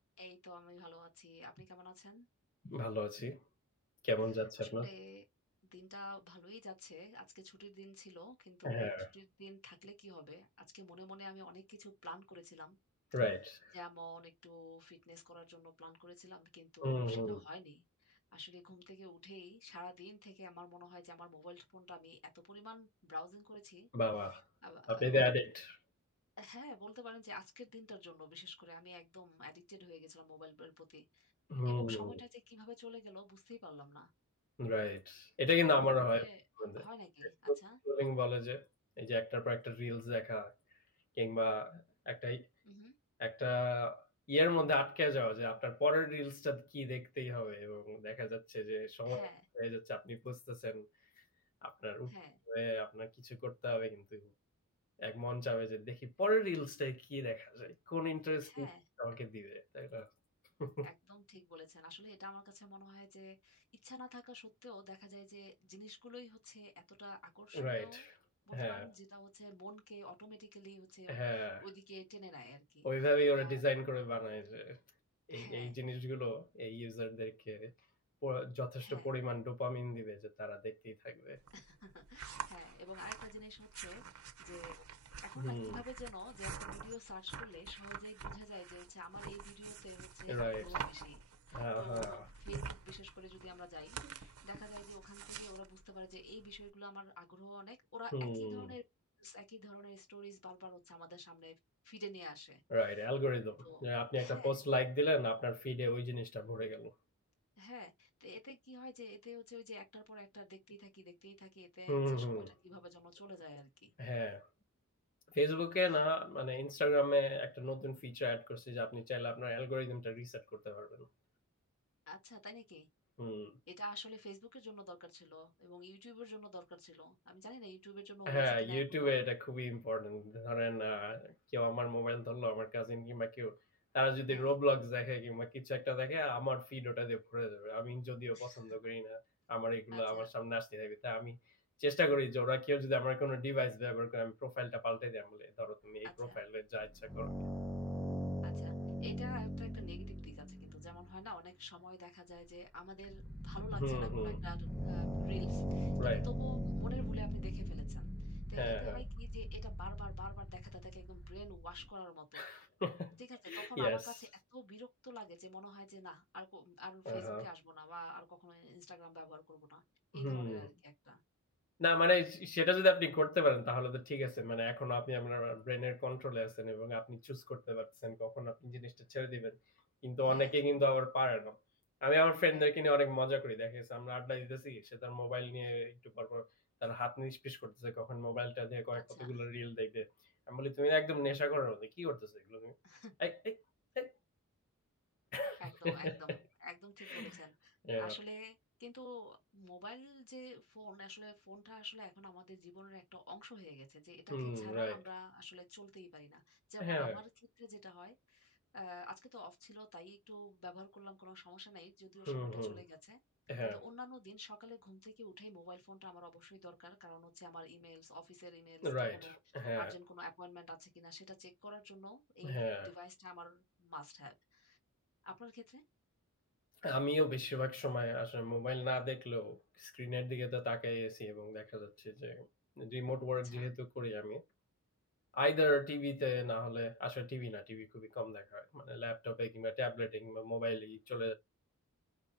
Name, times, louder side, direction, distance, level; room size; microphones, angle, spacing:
voice 1, 0.2-2.3 4.6-5.2 5.7-10.5 10.7-12.8 13.7-23.9 24.6-25.3 26.4-31.3 31.6-34.1 35.8-35.9 36.1-36.4 36.8-37.8 42.6-43.0 49.1-49.4 52.1-52.4 58.4-58.8 60.8-68.1 68.5-72.9 73.4-73.6 75.3-76.0 78.8-79.2 81.5-84.8 85.2-91.2 91.5-98.8 99.2-101.5 101.8-102.6 103.6-103.8 104.2-104.6 107.6-113.9 122.1-122.9 123.7-129.1 134.3-134.5 138.3-138.6 139.9-140.3 146.0-146.4 148.4-148.7 149.0-162.7 163.2-169.8 170.1-171.2 180.3-180.6 182.5-182.6 188.9-189.4 192.8-193.3 195.6-207.3 207.6-213.2 213.6-224.8 225.2-225.8 233.4-233.7, left 1 dB, 80° left, 1.7 m, -50 dB
voice 2, 2.6-3.4 4.0-4.9 8.6-9.1 13.1-13.7 16.8-17.4 23.9-24.4 24.9-25.7 31.5-32.2 34.6-36.2 36.6-36.9 37.9-38.7 39.0-40.5 41.2-42.5 43.2-44.0 44.3-49.3 49.6-50.9 51.6-52.1 52.5-54.2 55.0-58.7 59.0-60.1 60.6-60.9 67.5-68.1 68.5-68.9 71.1-71.6 72.8-74.8 75.3-77.7 78.2-81.4 85.4-85.7 90.3-90.6 91.5-92.2 98.1-98.7 102.7-106.9 111.9-112.5 114.0-114.5 115.3-120.9 123.2-123.5 128.3-133.5 133.9-139.2 139.5-141.4 141.8-147.3 153.8-154.4 156.0-156.3 158.6-159.0 162.3-163.2 163.4-164.0 167.1-167.4 170.1-170.6 171.8-179.6 180.0-181.6 182.0-186.5 186.8-190.1 190.5-192.7 193.2-193.5 194.0-194.1 195.3-196.2 197.1-197.3 197.9-198.1 204.3-205.0 206.8-207.2 212.3-212.8 213.5-213.8 218.8-219.2 219.5-219.9 222.4-222.9 226.8-232.5 232.8-234.4 235.3-241.3, left 1 dB, 40° left, 0.7 m, -36 dB
sound 1, 81.4-96.7, right 6 dB, 85° right, 0.7 m, -48 dB
sound 2, 146.8-151.3 152.3-152.4 152.8-161.9, equal, ahead, 0.6 m, -40 dB
5.3 x 3.1 x 2.7 m
head